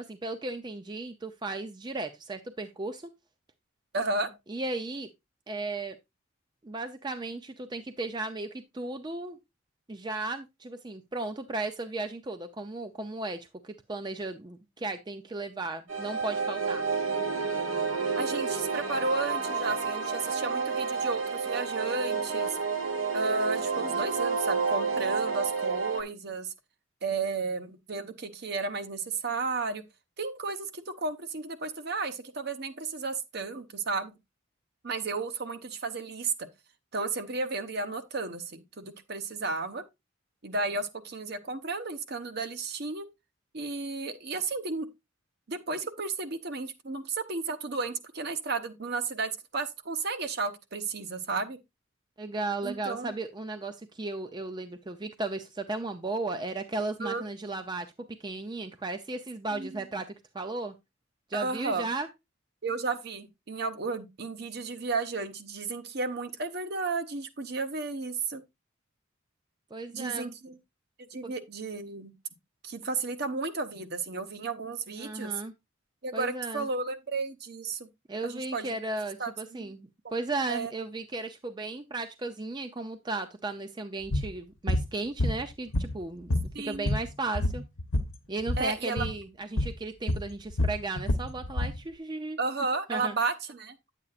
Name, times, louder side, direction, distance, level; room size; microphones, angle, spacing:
voice 1, 0.0-3.1 4.5-5.1 5.5-6.0 6.6-9.4 9.9-16.8 52.2-57.9 58.2-60.8 61.3-62.1 69.7-70.3 71.2-71.3 75.0-75.5 76.1-76.7 78.1-87.6 88.3-92.4 92.9-93.1, right 2 dB, 20° right, 0.5 m, -35 dB
voice 2, 3.9-4.3 18.2-22.6 23.1-26.5 27.0-29.8 30.2-34.1 34.8-36.5 36.9-39.8 40.4-43.1 43.5-44.9 45.5-51.6 52.6-53.1 57.0-57.2 59.5-59.8 61.3-61.9 62.6-68.4 69.9-70.6 71.0-72.1 72.6-75.3 76.0-77.9 78.2-78.7 79.2-79.7 80.5-80.7 86.5-86.9 88.6-89.1 92.4-93.8, right 3 dB, 55° right, 0.9 m, -33 dB
sound 1, 15.9-26.0, right 5 dB, 90° right, 1.4 m, -30 dB
sound 2, 84.1-84.3 84.7-84.9 85.2-86.0 86.3-88.1 88.4-88.7 89.0-89.2 89.6-89.8 90.1-91.8, left 1 dB, 80° left, 0.9 m, -27 dB
9.7 x 8.1 x 2.4 m
head